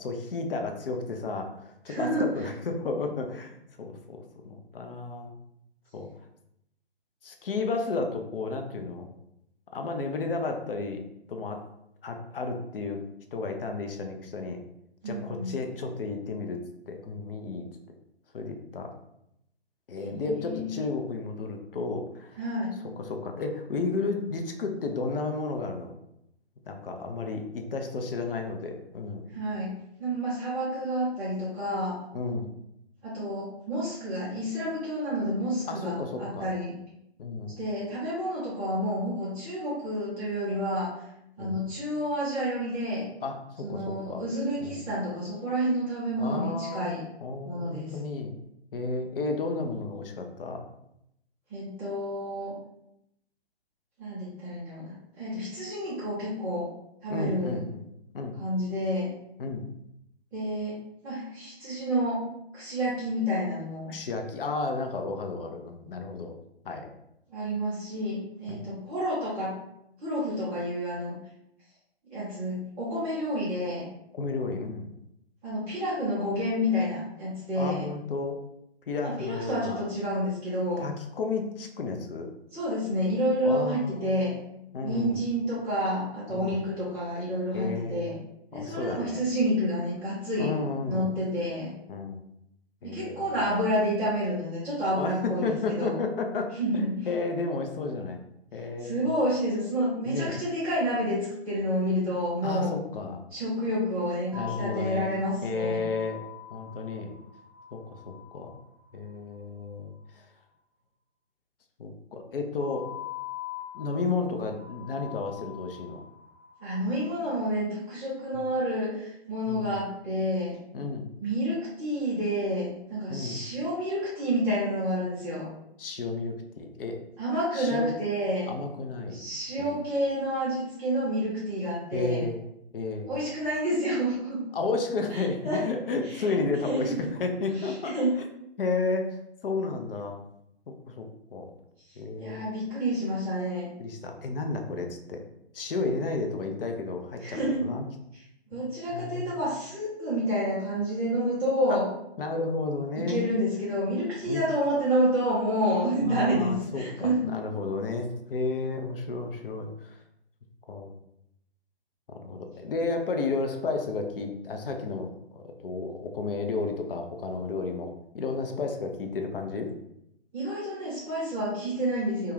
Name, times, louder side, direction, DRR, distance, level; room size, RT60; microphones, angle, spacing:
voice 1, 0.0-1.5 1.8-5.3 5.9-6.1 7.2-9.1 9.7-11.0 11.3-11.6 12.0-13.0 13.3-14.6 15.0-16.6 16.9-17.7 18.3-18.9 19.9-22.4 23.0-25.9 26.7-29.3 32.1-32.5 35.7-36.5 37.2-37.6 41.4-41.6 43.2-44.2 44.6-44.8 46.2-46.8 47.2-48.3 48.7-50.6 57.1-57.8 58.1-58.4 59.4-59.7 63.9-66.3 66.6-66.9 68.5-68.6 74.1-74.9 77.5-78.4 78.9-79.8 80.8-82.3 83.4-84.3 84.7-85.2 86.3-86.6 87.5-88.1 88.5-89.2 90.4-91.2 91.9-92.2 92.8-93.3 94.9-96.5 96.7-98.2 98.5-99.0 100.1-100.3 102.4-103.2 104.3-105.1 105.4-106.2 106.5-107.1 107.7-108.0 108.3-108.5 108.9-109.9 111.8-112.9 113.7-116.0 118.3-118.4 119.5-119.8 120.7-121.1 123.1-123.4 125.8-127.0 127.5-127.9 128.5-129.2 129.6-129.8 131.9-132.4 132.7-133.2 134.5-138.0 138.6-140.2 140.9-141.1 141.3-141.5 142.0-142.4 143.8-145.2 145.5-147.8 148.9-149.3 151.7-151.8 152.2-153.2 154.3-154.4 156.0-160.0 160.7-160.9 162.1-169.7, left 3 dB, 55° left, 4 dB, 0.5 m, -32 dB
voice 2, 1.9-2.5 15.0-15.5 20.0-20.8 22.4-22.8 29.3-29.7 30.0-32.0 33.0-36.7 37.6-40.9 41.4-43.0 43.6-47.0 47.4-48.0 51.5-52.6 54.0-56.7 57.0-57.7 58.4-59.1 60.3-62.2 62.5-63.9 67.3-69.5 70.0-71.2 72.1-73.8 75.4-77.9 79.0-80.8 82.5-84.4 84.8-88.2 88.5-90.5 90.9-91.7 92.8-96.0 96.6-97.1 98.8-102.7 103.3-105.9 116.6-120.6 121.2-125.5 127.2-128.5 129.1-132.2 133.1-134.4 135.1-135.6 136.0-137.0 137.6-138.2 142.2-143.7 147.2-147.7 148.1-148.2 148.5-151.9 152.9-157.3 170.3-172.3, equal, 5° right, -10 dB, 0.5 m, -29 dB
sound 1, 104.3-109.7 112.6-117.4, left 11 dB, 15° left, 1.2 m, -43 dB
2.3 x 2.2 x 3.1 m, 0.80 s
figure-of-eight pair, 140°, 33 cm